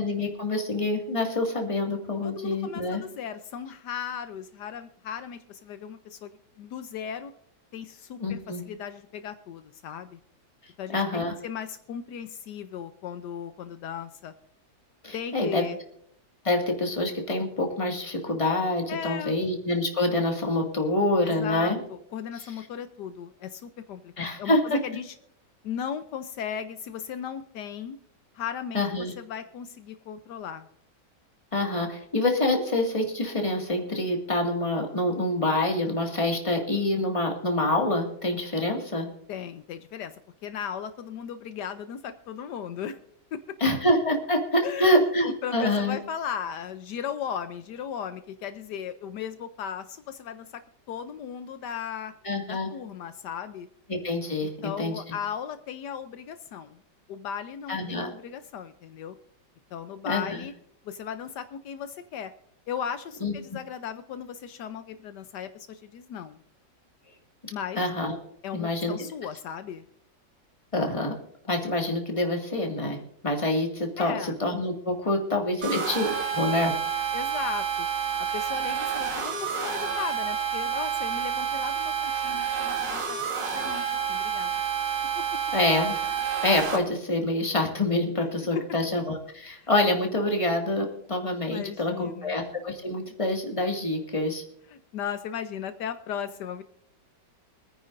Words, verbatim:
Ninguém começa ninguém nasceu sabendo como Todo mundo diz, começa do né. zero, são raros, rara raramente você vai ver uma pessoa que do zero tem super Uhum. facilidade de pegar tudo, sabe. Então a gente tem que ser Aham. mais compreensível quando quando dança. Tem É, deve que deve ter pessoas que têm um pouco mais de dificuldade, É. talvez, menos coordenação motora, né. Exato, coordenação motora é tudo, é super complicado. É uma coisa que a gente não consegue, se você não tem, raramente você Aham. vai conseguir controlar. Aham. E você você sente diferença entre estar numa num num baile, numa festa e numa numa aula? Tem diferença? Tem, tem diferença, porque na aula todo mundo é obrigado a dançar com todo mundo. O professor vai Aham. falar: "Gira o homem, gira o homem", que quer dizer, o mesmo passo você vai dançar com todo mundo da da Aham. turma, sabe. Entendi, Então a entendi. aula tem a obrigação, o baile não tem a Aham. obrigação, entendeu. Então no baile, Aham. você vai dançar com quem você quer. Eu acho super Uhum. desagradável quando você chama alguém pra dançar e a pessoa te diz "não". Mas Aham, é uma imagino opção que sua, sabe. Aham. Mas imagino que deva ser, né. Mas aí se to se É. torna um pouco, talvez, seletivo, né. Exato. A pessoa além de ser ela tá sendo educada, né, porque, nossa, eu me levantei lá do meu cantinho pra te chamar pra dançar, você só pra mim, assim, obrigada. É. É, pode ser meio chato mesmo pra pessoa que tá chamando. Olha, muito obrigada novamente pela Imagina. conversa, gostei muito das das dicas. Nossa, imagina, até a próxima, mui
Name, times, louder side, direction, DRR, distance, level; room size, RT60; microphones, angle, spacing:
voice 1, 0.0-3.0 8.2-8.6 10.9-11.3 15.0-15.6 16.4-21.8 24.2-24.8 28.7-29.1 31.5-39.1 43.6-46.0 52.2-52.7 53.9-55.1 57.7-58.1 60.0-60.4 63.2-63.3 67.8-68.2 68.5-68.9 70.7-71.1 71.4-76.7 85.5-85.9 86.4-94.4, left 2 dB, 20° left, 2 dB, 2.0 m, -26 dB
voice 2, 2.2-6.3 6.6-7.3 7.7-10.2 10.8-14.3 15.1-15.8 18.9-19.4 21.2-25.1 25.6-28.0 28.3-30.7 39.3-40.2 40.4-43.0 43.3-43.4 44.6-45.0 45.2-50.6 50.9-52.1 52.5-53.7 54.4-56.8 57.1-59.1 59.7-60.5 60.8-62.3 62.7-66.4 67.5-67.8 68.4-69.8 74.0-74.4 77.1-77.9 78.2-84.5 91.5-92.4 94.7-96.6, left 8 dB, 75° left, 10 dB, 1.3 m, -36 dB
sound 1, 75.6-86.8, right 7 dB, 90° right, 2.4 m, -29 dB
25.0 x 9.7 x 2.6 m, 0.71 s
omnidirectional pair, 1.9 m